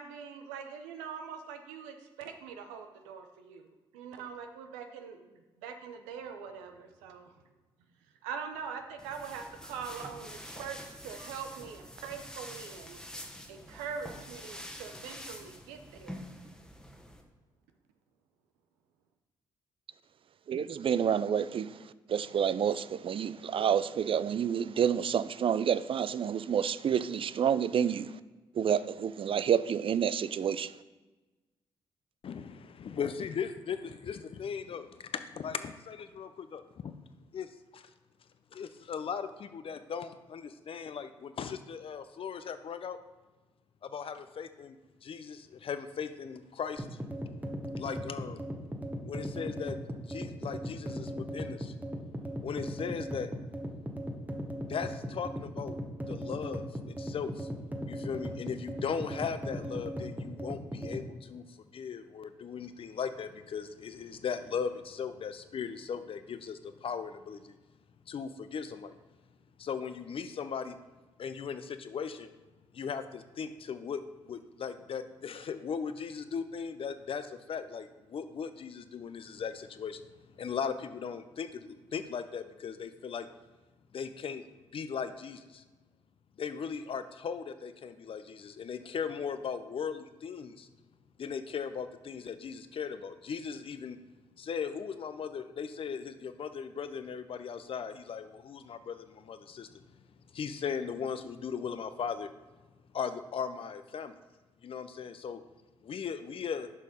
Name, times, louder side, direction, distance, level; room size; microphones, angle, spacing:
voice 1, 0.0-3.7 3.9-7.3 8.2-13.0 13.5-16.6, right 6 dB, 85° right, 0.7 m, -43 dB
sound 1, 9.0-17.2, left 1 dB, 5° left, 1.3 m, -47 dB
voice 2, 20.5-28.2 28.5-30.7, right 8 dB, 50° right, 0.4 m, -29 dB
voice 3, 32.9-37.0 37.3-37.8 38.5-43.0 43.8-44.8 45.0-47.0 47.8-48.4 49.1-49.8 50.1-51.7 52.4-53.3 54.7-55.8 56.1-57.5 57.9-67.6 68.1-69.0 69.6-70.8 71.2-72.3 72.7-80.0 80.4-83.3 83.9-84.5 84.7-85.6 86.4-90.7 91.2-94.0 94.4-99.8 100.3-102.3 102.9-104.1 104.6-105.4 105.8-106.7, left 6 dB, 50° left, 0.6 m, -38 dB
sound 2, 46.8-61.1, equal, 15° right, 1.2 m, -38 dB
6.4 x 5.4 x 5.1 m
hypercardioid pair, 45°, 12 cm